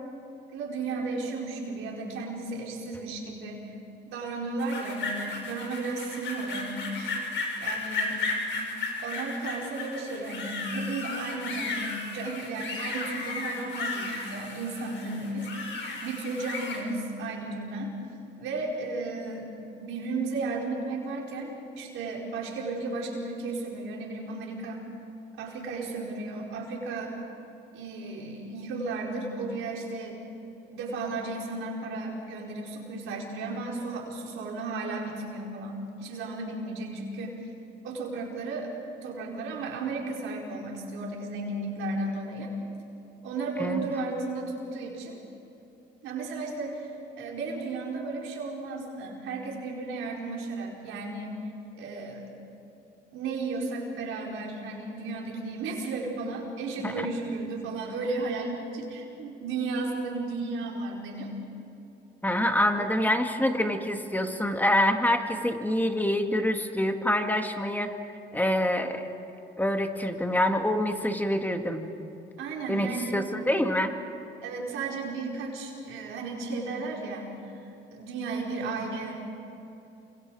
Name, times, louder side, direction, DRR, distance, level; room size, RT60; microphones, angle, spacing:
voice 1, 0.5-3.6 4.1-7.2 7.6-8.2 8.5-8.7 9.0-17.9 18.4-24.8 25.4-27.1 27.7-30.2 30.7-37.4 37.8-38.7 39.0-42.5 43.2-45.2 46.0-46.9 47.2-51.3 51.8-52.2 53.1-61.3 62.7-63.2 72.4-73.3 74.4-79.1, right 3 dB, 90° right, -2 dB, 4.8 m, -34 dB
sound 1, 4.6-16.8, left 3 dB, 70° left, 5.6 m, -34 dB
voice 2, 62.2-67.9 68.3-69.1 69.6-71.9 72.7-73.9, left 1 dB, 10° left, 5 dB, 2.1 m, -26 dB
28.5 x 25.5 x 4.9 m, 2.9 s
cardioid pair, 90°, 20 cm